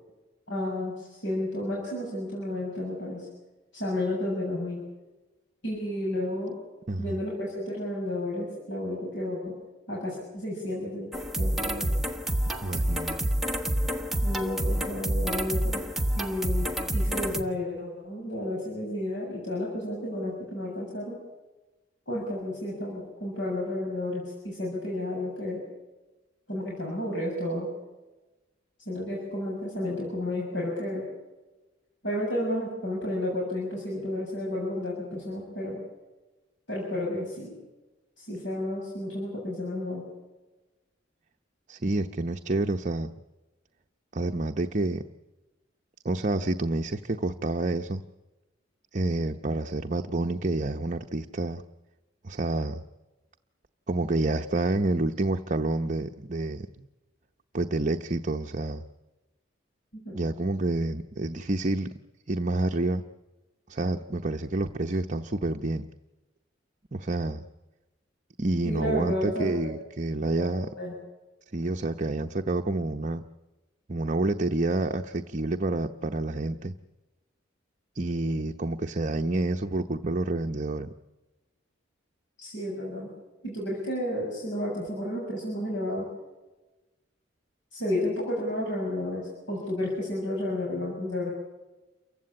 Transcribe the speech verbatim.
a cien, máximo ciento noventa me parece. O sea, menos de dos mil. Y luego, viendo los precios de los vendedores, la vuelta quedó a casi seiscientos. Y, y se lo ayudó a la accesibilidad y todas las personas que conozco que no alcanzaron, porque así estamos comprando los vendedores y siento que ya lo que, como que estamos aburridos todo. Siento que es como un pensamiento común y espero que, obviamente no nos estamos poniendo de acuerdo, es imposible ponerse de acuerdo con tantas personas, pero, pero espero que sí, sí seamos muchos más potenciales mejor. Sí, es que no es chévere, o sea, además de que, o sea, si tú me dices que costaba eso eh, para hacer Bad Bunny, que ya es un artista, o sea, como que ya está en el último escalón de, de, pues del éxito, o sea, ya como que es difícil ir más arriba. O sea, me parece que los precios están súper bien. O sea, y Sí, no la verdad, aguanta o sea, que, que él haya, bueno, sí, o sea, que hayan sacado como una, como una boletería asequible para, para la gente y como que se dañe eso por culpa de los revendedores. sí, es verdad. ¿Y tú crees que si los artistas fueran los precios más elevados, se evita un poco el tema de los revendedores? ¿O tú crees que siempre los revendedores van a vender?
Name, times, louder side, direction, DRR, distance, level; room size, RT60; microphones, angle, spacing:
voice 1, 0.5-3.3 3.7-4.8 5.6-6.6 7.0-9.6 9.9-11.1 11.4-11.9 14.2-15.8 16.2-21.2 22.1-25.6 26.5-27.7 28.9-31.1 32.0-35.8 36.7-37.6 38.2-40.0 59.9-60.2 68.6-69.5 70.4-70.5 70.8-70.9 82.4-83.1 83.4-86.1 87.7-91.3, left 1 dB, 80° left, -3 dB, 7.1 m, -32 dB
voice 2, 6.9-7.2 12.6-13.3 41.7-43.1 44.1-45.1 46.0-48.0 48.9-51.6 52.2-52.8 53.9-56.9 57.5-58.8 60.1-62.0 62.3-63.0 63.7-65.9 66.9-67.4 68.4-70.7 71.5-73.2 73.9-76.7 77.9-80.9, right 2 dB, 40° right, 4 dB, 0.8 m, -28 dB
sound 1, 11.1-17.4, right 1 dB, ahead, 1.4 m, -28 dB
29.0 x 15.5 x 8.6 m, 1.1 s
head